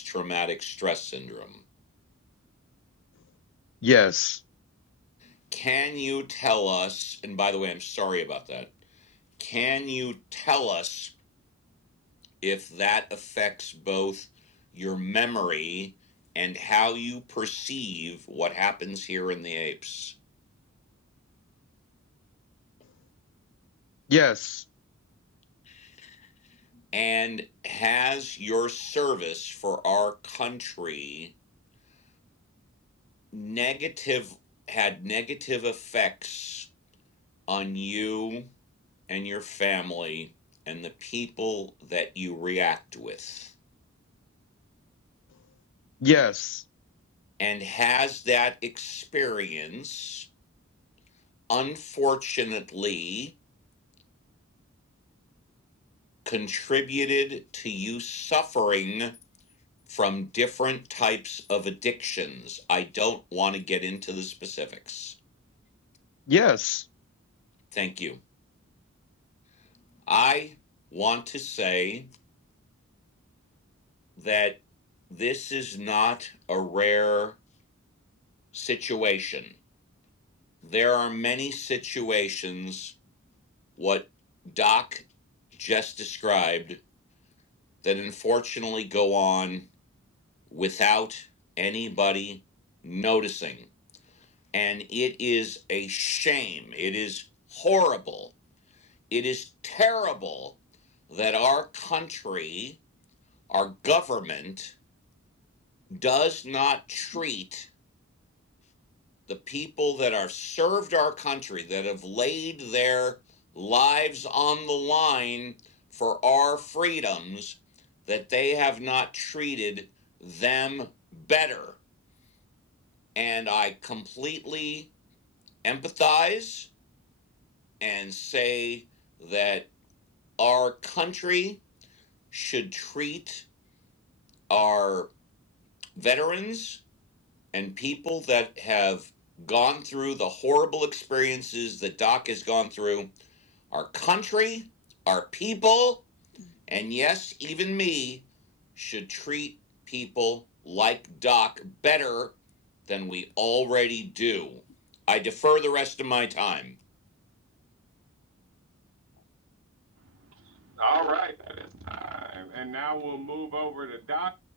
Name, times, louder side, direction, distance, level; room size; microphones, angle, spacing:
voice 1, 0.0-1.6 5.5-8.7 9.4-11.1 12.4-14.3 14.7-15.9 16.3-20.1 26.0-26.1 26.9-31.3 33.3-34.3 34.7-36.7 37.5-38.5 39.1-40.3 40.7-43.5 47.4-50.3 51.5-53.3 56.3-59.2 59.9-65.1 67.7-68.2 70.1-70.6 70.9-72.1 74.2-74.5 75.1-77.3 78.5-79.5 80.6-82.9 83.8-84.0 84.5-85.0 85.6-86.8 87.8-89.6 90.5-91.3 91.6-92.4 92.8-93.6 94.5-97.2 97.5-98.3 99.1-100.5 101.1-102.7 103.5-104.7 105.9-107.7 109.3-113.2 113.6-115.5 115.9-117.5 118.1-119.8 120.2-121.7 123.2-124.9 125.6-126.7 127.8-128.8 129.2-129.6 130.4-131.6 132.3-133.4 134.5-135.1 136.0-136.8 137.5-139.1 139.4-143.1 143.7-144.7 145.1-146.0 146.7-148.2 148.8-149.5 149.9-152.3 152.9-154.6 155.1-156.8, left 4 dB, 35° left, 0.8 m, -27 dB
voice 2, 3.8-4.4 24.1-24.6 46.0-46.6 66.3-66.8, left 7 dB, 65° left, 0.4 m, -21 dB
voice 3, 160.8-161.3 162.1-164.3, right 3 dB, 85° right, 2.1 m, -29 dB
8.4 x 5.9 x 3.5 m
head